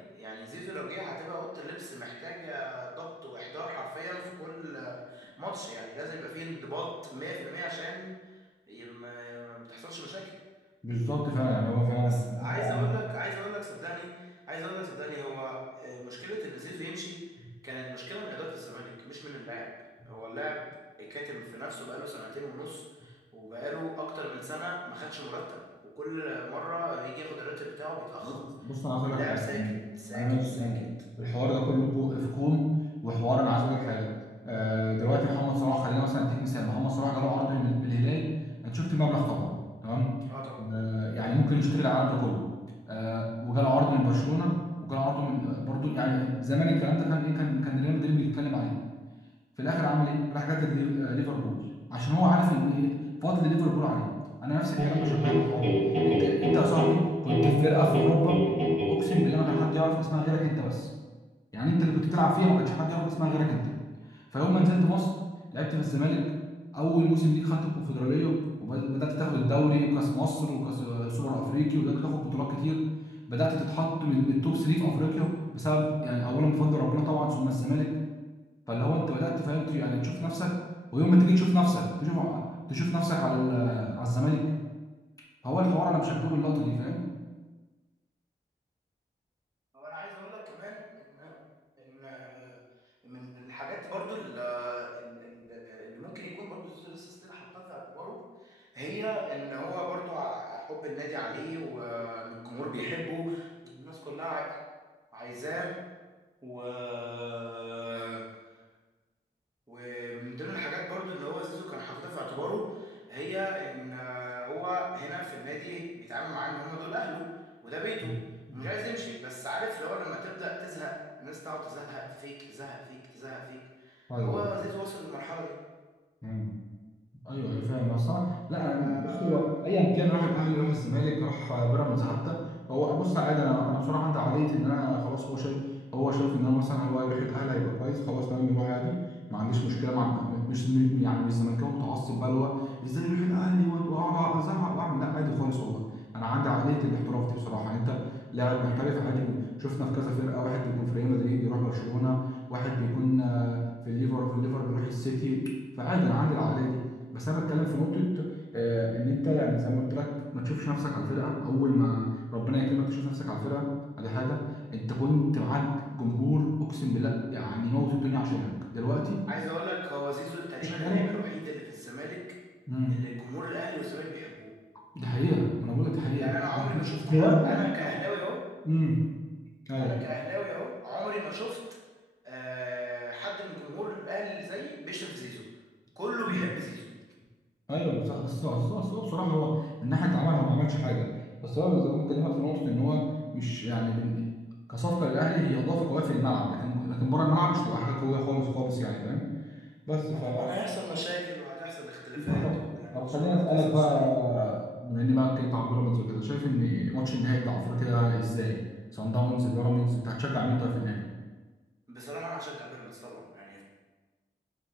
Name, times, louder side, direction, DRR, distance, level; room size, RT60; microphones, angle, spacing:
voice 1, 0.0-8.4 8.7-10.3 12.0-19.7 20.1-20.7 21.0-25.6 26.0-29.7 30.0-30.8 40.3-40.6 89.7-91.4 91.8-92.6 93.0-104.6 105.1-105.7 106.4-108.3 109.7-118.2 118.5-125.6 128.7-129.5 169.3-172.2 172.9-174.5 176.1-178.4 179.8-181.6 182.2-185.4 186.0-186.9 200.3-204.1 211.9-213.6, equal, 20° right, -4 dB, 1.1 m, -38 dB
voice 2, 10.8-12.9 28.2-28.3 28.6-30.8 31.2-32.7 33.0-34.1 34.4-38.3 38.6-40.2 40.6-42.5 42.9-48.7 49.6-51.6 51.9-54.1 54.4-55.8 56.0-58.5 58.9-60.9 61.5-63.7 64.1-65.1 65.5-66.3 66.7-72.8 73.3-77.9 78.7-80.6 80.9-82.4 82.7-84.5 85.4-87.1 118.0-118.1 118.5-118.7 124.1-124.4 126.2-126.5 127.3-139.0 139.3-145.8 146.1-155.4 155.8-156.9 157.1-158.3 158.5-163.7 164.0-164.4 164.7-169.3 170.6-171.1 172.7-173.0 174.9-176.3 176.5-177.9 178.6-179.0 179.7-179.9 186.3-186.4 187.7-191.1 191.4-194.3 194.7-199.3 199.9-200.5 202.2-202.6 202.9-208.6 208.9-211.0, left 1 dB, 20° left, -3 dB, 1.0 m, -28 dB
sound 1, 54.8-59.8, equal, 45° right, 0.9 m, -26 dB
4.7 x 3.9 x 2.8 m, 1.3 s
wide cardioid pair, 70°, 18 cm